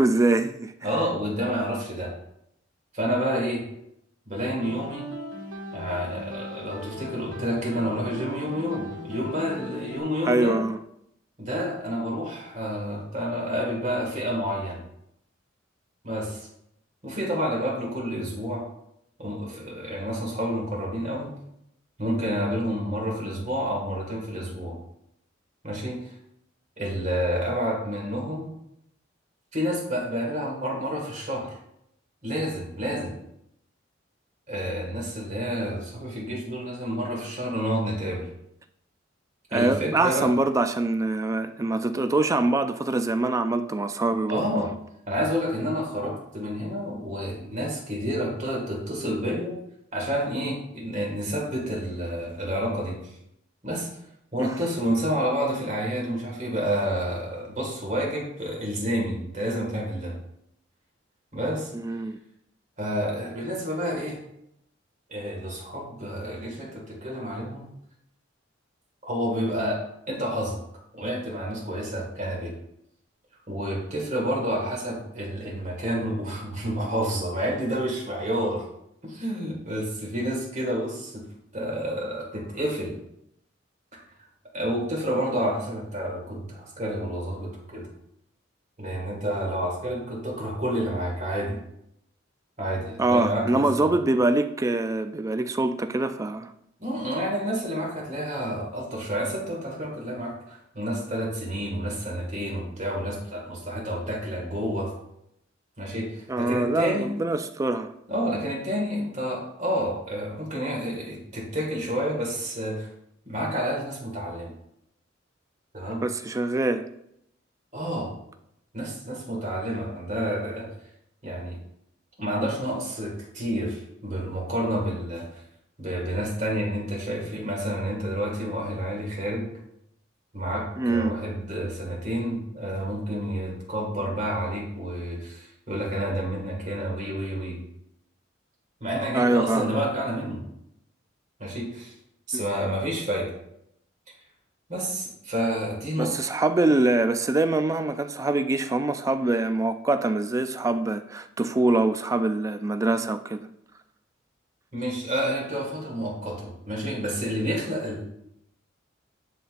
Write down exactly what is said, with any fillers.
ازاي؟ اه وقدامي ما يعرفش ده. فانا بقى ايه، بلاقي ان يومي، آه، لو تفتكر قلت لك كده انا بروح الجيم يوم يوم يوم بقى يوم يوم ايوه. ده، ده انا بروح آه، بتاع ده، اقابل بقى فئة معينة بس. وفي طبعا اللي بقابله كل اسبوع، يعني مثلا اصحابي المقربين قوي ممكن اقابلهم مرة في الاسبوع او مرتين في الاسبوع. ماشي. الابعد منهم في ناس بق- بقابلها مر- مرة في الشهر، لازم لازم. آه، الناس اللي هي صحابي في الجيش دول لازم مرة في الشهر نقعد نتقابل. أيوة، الفكرة احسن بقى، برضه عشان آه، ما تتقطعوش عن بعض فترة زي ما انا عملت مع اصحابي برضه. اه انا عايز اقول لك ان انا خرجت من هنا وناس كتيرة ابتدت تتصل بيا عشان ايه، ن- نثبت ال- العلاقة دي بس، ونتصل ونسلم على بعض في الاعياد ومش عارف ايه بقى. بص، واجب الزامي انت لازم تعمل ده بس. مم. فبالنسبة بقى ايه، آه، لاصحاب الجيش اللي انت بتتكلم عليهم، هو بيبقى انت وحظك، وقعت مع ناس كويسة كان بيها. وبتفرق برضو على حسب ال- المكان والمحافظة، مع ان ده مش معيار. بس في ناس كده بص بت- تتقفل. وبتفرق برضو على حسب انت كنت عسكري ولا ظابط وكده. لان انت لو عسكري ممكن تكره كل اللي معاك عادي، عادي هتلاقي اه، معاك انما ناس. الضابط بيبقى ليك آه، بيبقى ليك سلطة كده ف مم، يعني الناس اللي معاك هتلاقيها ألطف شوية. بس أنت وأنت عسكري ممكن تلاقي معاك ناس ثلاث سنين وناس سنتين وبتاع، وناس بتاعت مصلحتها وتاكلك جوه. ماشي. لكن اه لا، التاني، ربنا يسترها. اه لكن التاني انت اه آه، ممكن ي- تتاكل شوية بس، آه، معاك على الأقل ناس متعلمة. تمام. بس شغال. اه ناس ناس متعلمة عندها يعني، ما عندهاش نقص كتير بالمقارنة بال ب- بناس تانية. إن أنت شايف إيه؟ مثلا إن أنت دلوقتي مؤهل عالي خارج، معاك امم. واحد سنتين، آه، ممكن يتكبر بقى عليك ويقول لك أنا أقدم منك هنا وي وي وي، مع إنك أنت ايوه أصلا فاهمك. دماغك أعلى منه. ماشي. بس ما ما فيش فايدة. بس فدي بس نقطة. صحاب ال... بس دايما مهما كان صحاب الجيش فهم صحاب مؤقتة، مش زي صحاب طفولة وصحاب المدرسة وكده. مش آه هي بتبقى فترة مؤقتة ماشي، بس اللي بيخلق ال...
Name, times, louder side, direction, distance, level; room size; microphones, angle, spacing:
voice 1, 0.0-0.9 10.3-10.8 39.5-44.4 54.4-54.6 61.7-62.2 93.0-96.5 106.3-107.9 116.0-116.9 130.8-131.1 139.1-139.7 142.3-142.4 146.0-153.4, right 2 dB, 15° right, 0.3 m, -24 dB
voice 2, 0.8-2.1 2.9-3.6 4.3-5.1 5.7-10.6 11.4-14.8 16.0-16.5 17.0-18.6 19.2-21.3 22.0-24.8 25.6-26.1 26.8-28.5 29.5-31.6 32.2-33.1 34.5-38.3 39.5-40.3 44.3-44.7 45.1-49.6 49.9-53.0 53.6-53.9 54.3-60.2 61.3-61.7 62.8-64.2 65.1-67.7 69.0-69.8 70.1-70.6 70.9-72.5 73.5-78.6 79.0-81.2 81.5-82.9 84.5-87.9 88.8-91.6 92.6-93.9 96.8-104.9 105.8-107.1 108.1-112.9 113.3-114.5 115.7-116.0 117.7-118.1 118.7-120.7 121.2-121.6 122.2-125.4 125.8-129.5 130.3-137.6 138.8-140.4 141.4-141.9 142.3-143.3 144.7-146.3 154.7-158.0, equal, 40° right, 1.9 m, -29 dB
sound 1, 4.6-10.0, equal, 80° right, 1.6 m, -38 dB
11.0 x 4.0 x 2.5 m
head